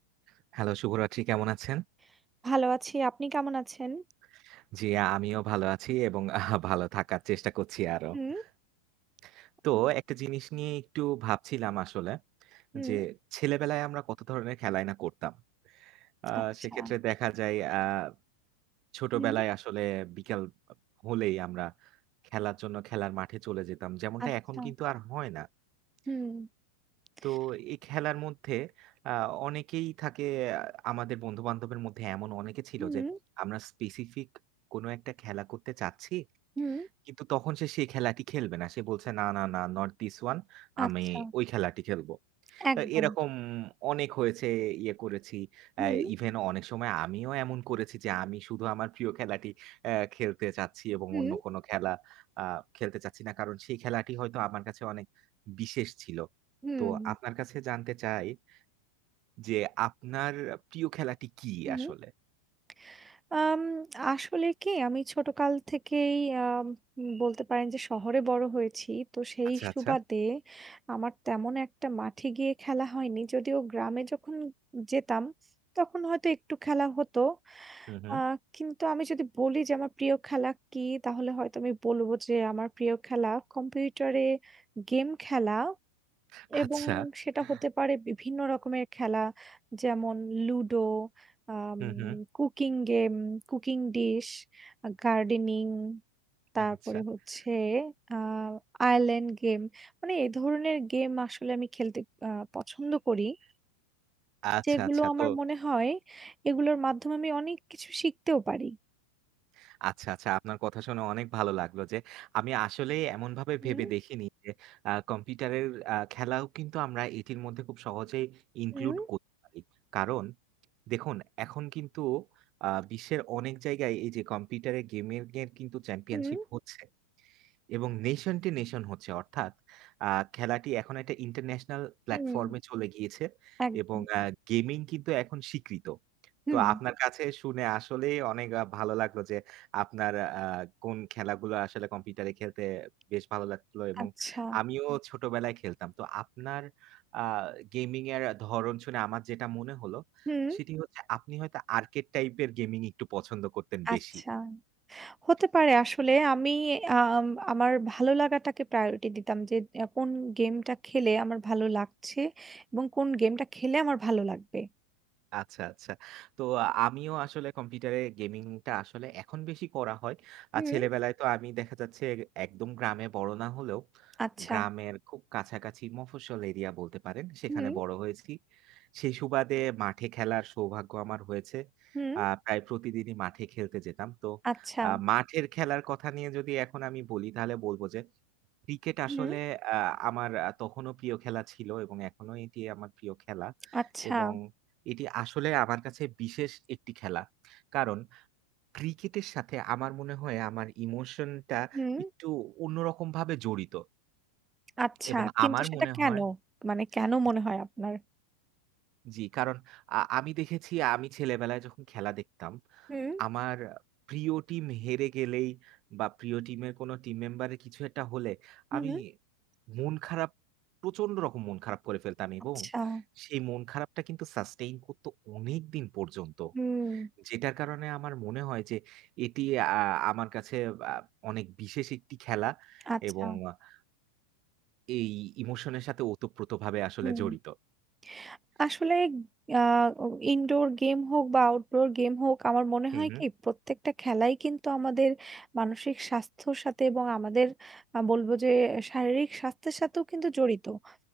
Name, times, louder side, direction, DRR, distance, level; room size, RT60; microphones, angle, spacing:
voice 1, 0.5-1.8 2.4-2.5 4.3-8.5 9.2-12.2 12.5-15.4 15.8-18.1 18.9-20.5 21.0-21.7 22.3-25.5 27.2-33.1 33.4-34.3 34.7-36.2 36.7-42.2 42.5-55.1 55.5-56.3 56.8-58.4 59.4-62.1 69.5-70.0 77.9-78.2 86.3-87.1 87.4-87.6 91.8-92.2 96.6-96.7 96.9-97.0 97.3-97.4 104.4-104.9 105.2-105.4 109.6-119.2 119.5-119.6 119.9-120.3 120.9-122.2 122.6-126.9 127.7-136.0 136.5-150.0 150.7-154.1 165.3-174.1 174.4-178.4 178.7-181.7 181.9-184.4 184.8-188.1 188.7-194.5 194.8-198.2 198.7-201.8 202.2-203.9 205.1-206.2 209.0-212.9 213.2-213.8 214.1-219.1 219.7-220.3 220.8-222.7 223.2-226.5 226.9-233.8 234.9-237.5 242.9-243.2, right 18 dB, 40° right, 6.8 m, -34 dB
voice 2, 2.4-4.0 8.1-8.4 12.7-13.1 16.4-16.5 16.7-16.9 19.1-19.4 24.2-24.3 24.6-24.7 26.1-26.5 32.8-33.2 36.6-36.9 40.8-41.3 42.6-43.1 45.8-46.1 51.1-51.4 56.6-57.1 61.6-61.9 62.8-75.3 75.8-84.4 84.8-85.7 86.5-91.1 91.5-96.0 96.5-103.4 104.7-108.8 113.6-113.9 118.7-119.1 126.1-126.4 132.1-132.5 133.6-134.1 136.5-136.8 144.0-144.6 150.3-150.6 153.9-154.0 154.3-154.6 154.9-164.7 170.6-170.9 174.2-174.7 177.5-177.8 181.9-182.2 184.4-185.0 189.1-189.4 193.7-194.4 201.7-202.1 204.8-205.7 206.0-206.4 206.6-208.0 212.9-213.2 218.7-219.0 222.7-223.0 226.5-227.1 232.9-233.4 237.0-237.4 238.0-250.9, right 4 dB, 15° right, 1.2 m, -30 dB
open air
figure-of-eight pair, 90°, 0 cm